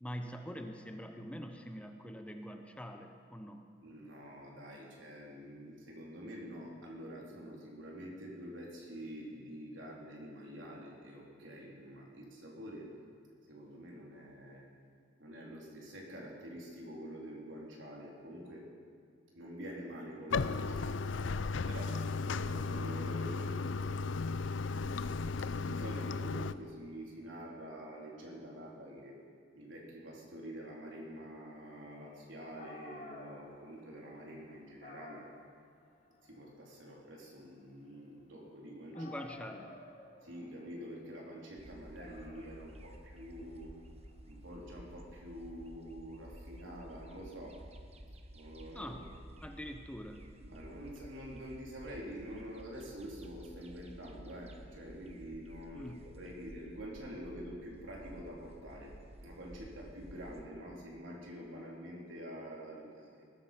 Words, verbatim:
Ma il sapore mi sembra più o meno simile a quella del guanciale, o no? No, dai, cioè, mh, secondo me no. Allora, sono sicuramente due pezzi di carne di maiale e ok, ma il sapore secondo me non è, non è lo stesso, è caratteristico quello del guanciale. Comunque non viene male come di solito si, si narra, la leggenda narra che i vecchi pastori della Maremma laziale o comunque della Maremma in generale si portassero appresso un tocco di Un guanciale. guanciale. Sì, capito, perché la pancetta magari era un po' più, un po' già un po' più raffinata, non lo so. Ah, Eh, addirittura. ma non, sa- non- non ti saprei, non- adesso questo me lo sto inventando, eh, cioè, quindi non, non Mm. saprei dire. Il guanciale lo vedo più pratico da portare, una pancetta più grande, no? Se immagino banalmente a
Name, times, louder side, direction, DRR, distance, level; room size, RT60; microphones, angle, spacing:
voice 1, 0.0-3.7 38.9-39.7 48.7-49.1 49.4-50.3 55.7-56.1, equal, 5° left, 5 dB, 0.9 m, -44 dB
voice 2, 3.8-12.9 13.5-14.6 15.2-18.6 19.3-21.1 21.6-24.1 24.6-25.1 25.5-29.2 29.5-35.3 36.2-39.0 39.4-39.5 40.2-43.7 44.3-47.6 48.3-48.9 50.4-63.2, equal, 85° right, -2 dB, 3.9 m, -47 dB
Bathtub (filling or washing), 20.3-26.5, left 4 dB, 75° left, 0.5 m, -35 dB
Dog, 32.3-32.4 32.6-38.6 38.9-45.7, left 2 dB, 40° left, 2.2 m, -55 dB
sound 1, 41.6-60.5, right 1 dB, 35° right, 1.2 m, -53 dB
20.0 x 13.5 x 5.3 m, 2.2 s
head